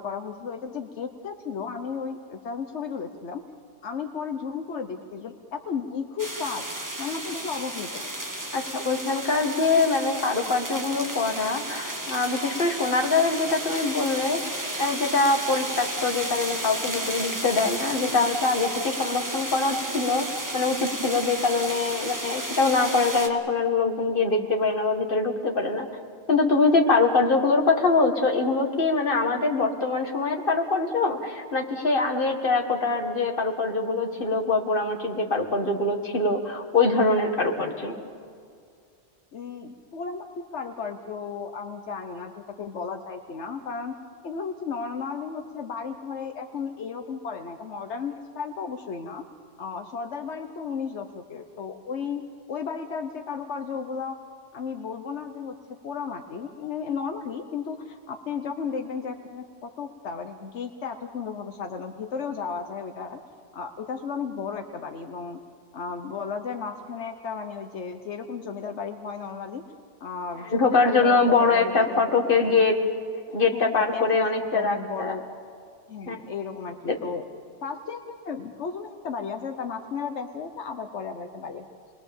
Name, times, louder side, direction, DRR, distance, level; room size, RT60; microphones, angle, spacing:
voice 1, 0.0-3.4 3.8-6.6 7.0-8.1 39.3-43.9 44.2-49.2 49.6-54.2 54.5-55.6 55.8-63.2 63.5-65.4 65.7-69.6 70.0-72.7 73.3-75.2 75.9-77.3 77.6-81.7, left 5 dB, 80° left, 5 dB, 1.3 m, -34 dB
sound 1, 6.2-23.3, right 1 dB, 15° right, 1.5 m, -33 dB
voice 2, 8.5-14.4 14.8-20.3 20.5-25.9 26.3-38.0 70.5-72.8 73.3-75.2 76.1-76.2 76.9-77.0, left 3 dB, 50° left, 3 dB, 2.0 m, -23 dB
28.0 x 21.0 x 7.2 m, 2.2 s
omnidirectional pair, 1.1 m